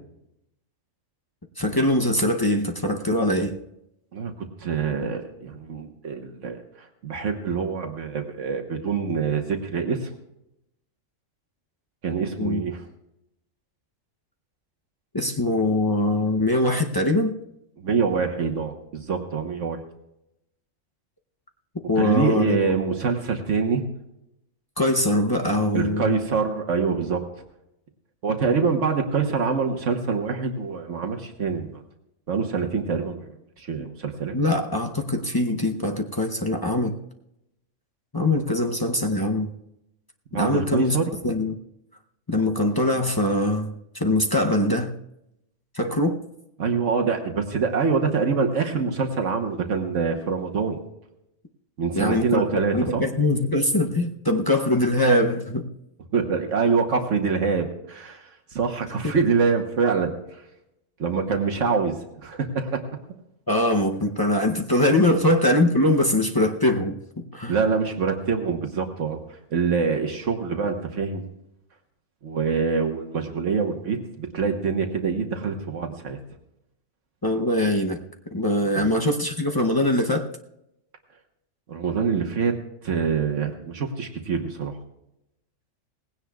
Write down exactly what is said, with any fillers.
فاكر له مسلسلات ايه؟ انت اتفرجت له على ايه؟ انا كنت آه، يعني ال- بحب اللي هو ب- ب- بدون ذكر اسم. كان اسمه مم. ايه؟ اسمه مية وواحد تقريبا. مية وواحد، اه بالظبط، اه مية وواحد. وكان وقيصر ليه آه، مسلسل تاني. بقى و... القيصر، ايوه بالظبط. هو تقريبا بعد القيصر عمل مسلسل واحد وما عملش تاني بعد. بقاله سنتين تقريبا ما بيعملش مسلسلات. لا اعتقد في جديد بعد القيصر، لا عمل عمل كذا مسلسل يا عم. ده بعد عمل كام القيصر. مسلسل لما كان طالع في في المستقبل ده، فاكره؟ ايوه اه ده، بس ده ايوه ده تقريبا اخر مسلسل عمله، ده كان آه، في رمضان من يا عم سنتين او كل ثلاثه، عندك صح؟ اسم المسلسل طب كفر دلهاب. ايوه كفر دلهاب. صح كفر دلهاب فعلا. لما كان مشعوذ. اه ممكن طلع انت تقريبا اتفرجت عليهم كلهم بس مش مرتبهم. لا لا مش مرتبهم بالظبط، اه ال- الشغل بقى انت فاهم. و- والمشغوليه والبيت بتلاقي الدنيا كده ايه دخلت في بعض ساعتها. الله يعينك، ما يعني ما شفتش حاجة في رمضان اللي فات. رمضان اللي فات آه، ما شفتش كتير بصراحه.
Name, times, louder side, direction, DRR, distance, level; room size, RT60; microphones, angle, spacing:
voice 1, 1.6-3.6 12.4-12.6 15.1-17.3 21.9-22.6 24.8-26.2 34.3-37.0 38.1-39.5 40.4-41.0 41.2-41.5 42.3-44.9 45.7-46.2 51.9-55.7 63.5-67.0 67.3-67.5 77.2-78.0 78.3-80.3, left 1 dB, 25° left, 3 dB, 0.5 m, -22 dB
voice 2, 4.6-6.6 7.0-10.1 12.0-12.8 17.8-19.8 22.0-23.8 25.7-27.2 28.2-31.8 32.3-33.3 33.6-34.4 40.3-41.1 46.6-50.8 51.8-53.0 56.1-60.1 61.0-62.0 62.2-62.8 67.5-69.2 69.5-71.2 72.2-76.2 78.7-78.9 81.7-82.6 82.8-84.7, right 5 dB, 65° right, 3 dB, 1.4 m, -25 dB
19.0 x 16.5 x 2.4 m, 0.85 s
omnidirectional pair, 1.4 m